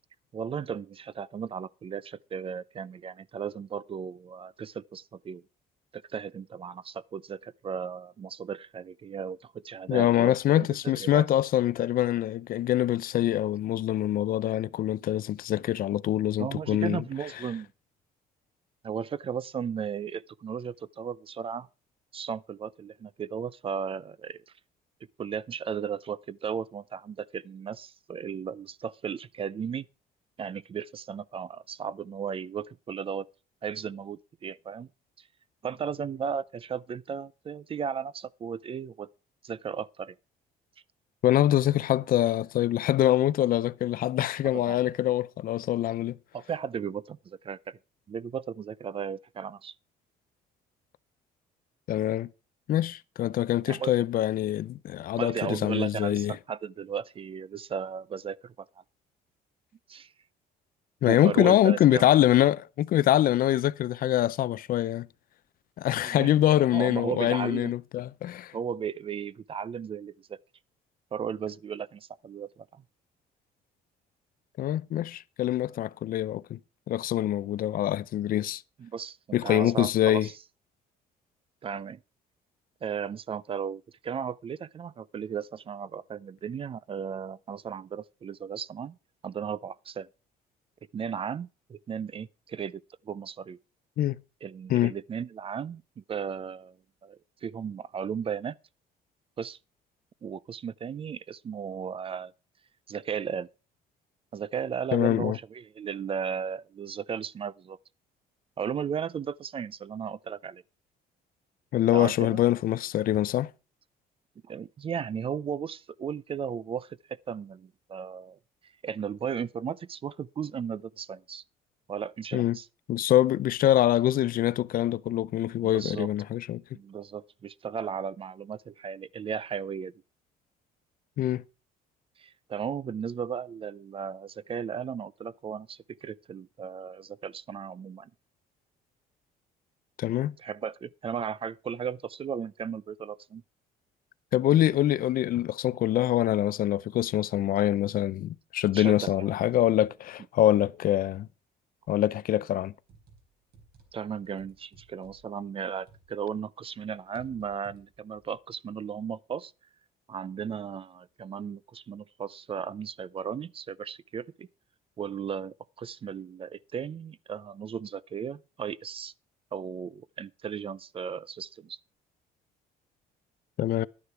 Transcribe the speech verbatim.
والله أنت مش هتعتمد على الكلية بشكل كامل، يعني أنت لازم برضو تسيلف ستادي وتجتهد أنت مع نفسك وتذاكر مصادر خارجية وتاخد يعني شهادات ما انا سمعت سمعت وتدريبات. اصلا تقريبا ان الجانب السيء او المظلم من الموضوع ده يعني كله انت لازم تذاكر على طول، لازم هو مش تكون. جانب مظلم، هو الفكرة بس إن التكنولوجيا بتتطور بسرعة، خصوصا في الوقت اللي احنا فيه دوت، فالكليات مش قادرة تواكب دوت، وأنت عندك الناس ال- الستاف الأكاديمي يعني كبير في السنة، فصعب إن هو يواكب كل دوت، هيبذل مجهود كتير، فاهم؟ فأنت لازم بقى كشاب أنت ت- تيجي على نفسك وت إيه وتذاكر أكتر يعني. وانا هفضل اذاكر حتى، طيب لحد ما اموت ولا اذاكر لحد حاجه أبدا معينه والله. كده واقول خلاص ولا اعمل ايه؟ هو في حد بيبطل مذاكرة يا كريم؟ اللي بيبطل مذاكرة ده يضحك على نفسه. تمام. ماشي. طب انت ما كلمتش يعني طيب بقى يعني عادة مجدي اكتيفيتيز عاوز عامله يقول لك أنا لسه ازاي؟ لحد دلوقتي لسه بذاكر وبتعلم، ما هي ممكن اه وبروي ممكن درس كمان. بيتعلم ان هو ممكن يتعلم ان هو يذاكر، دي حاجه صعبه شويه يعني. هجيب ظهر اه منين ما هو وعين منين بيتعلم، وبتاع. هو بي بي بيتعلم زي اللي بيذاكر. فاروق الباز بيقول لك انا لسه لحد دلوقتي بتعلم. تمام ماشي، كلمنا اكتر على الكليه بقى وكده، الاقسام الموجوده وعلى اهل التدريس، بص انت بيقيموك مثلا ازاي؟ خلاص، تمام. آه مثلا انت لو بتتكلم على كليتك هكلمك على كليتي بس عشان انا ابقى فاهم الدنيا. آه احنا مثلا عندنا في كليه الذكاء الصناعي عندنا اربع اقسام، اتنين عام واتنين ايه كريدت بمصاريف. مم. ال- مم. الاتنين العام ب- فيهم علوم بيانات قسم، وقسم تاني اسمه آه، ذكاء الآلة. ذكاء الآلة ده تمام اللي هو اه. شبيه لل- للذكاء الاصطناعي بالظبط. علوم البيانات الداتا ساينس اللي أنا قلت لك عليه. اللي هو تمام شبه كده. البايو في مصر تقريبا صح؟ يعني هو بص قول كده، هو واخد حتة من ال آه، إن البايو انفورماتكس واخد جزء من الداتا ساينس، ولا مش مم. العكس؟ بس هو بي- بيشتغل على جزء الجينات والكلام ده كله منه في بايو تقريبا او بالظبط، حاجه شبه كده. بالظبط بيشتغل على المعلومات الحيوية اللي هي الحيوية دي. مم. تمام. وبالنسبة بقى للذكاء الآلة أنا قلت لك هو نفس فكرة ال- آه، الذكاء الاصطناعي عموما. تمام. تحب أكلمك عن حاجة كل حاجة بالتفصيل ولا نكمل بقية الأقسام؟ طب قول لي قول لي قول لي الاقسام كلها، وانا لو مثلا لو في قسم مثلا معين مثلا شدني مثلا شدك ولا معايا. حاجه اقول لك. هقول لك هقول لك احكي لك اكتر عنه. تمام جميل مش مشكلة. مثلا كده قلنا القسمين العام، آه، نكمل بقى القسمين اللي هم الخاص. عندنا كمان قسمين الخاص، آه، أمن سيبراني سايبر سيكيورتي، والقسم الثاني نظم ذكية اي اس او انتليجنس سيستمز. تمام.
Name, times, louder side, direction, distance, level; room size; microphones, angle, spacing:
voice 1, 0.3-5.4 5.9-11.3 16.4-17.7 18.8-21.7 22.1-24.4 25.2-29.9 30.4-33.3 33.6-34.9 35.6-39.1 39.4-40.1 44.5-44.8 46.3-47.8 48.1-49.7 53.7-54.0 55.2-58.5 59.9-60.1 61.1-62.2 66.0-67.7 68.5-70.4 71.1-72.8 78.8-80.5 81.6-82.0 82.8-89.0 89.2-90.1 90.9-93.6 94.4-96.8 97.0-98.6 99.4-99.6 100.2-102.3 102.9-103.5 104.3-107.8 108.6-110.6 111.9-112.4 114.5-118.4 118.8-121.4 121.9-122.7 125.6-126.1 126.7-129.9 132.2-138.1 140.4-143.4 148.7-149.3 153.9-159.5 160.1-164.5 165.0-169.1 169.5-171.8, right 7 dB, 35° right, 0.5 m, -35 dB
voice 2, 9.9-17.0 41.2-46.2 51.9-52.3 52.7-56.4 61.0-65.1 65.8-68.5 74.6-76.6 76.9-78.6 79.3-80.3 94.0-94.2 94.7-94.9 104.9-105.4 111.7-113.5 122.3-122.6 122.9-126.6 131.2-131.4 140.0-140.3 144.3-151.3 151.9-152.7 173.6-173.9, left 12 dB, 60° left, 0.6 m, -24 dB
sound 1, 152.9-156.4 156.7-158.3, right 4 dB, 70° right, 4.5 m, -57 dB
11.5 x 9.6 x 4.7 m
cardioid pair, 110°, 17 cm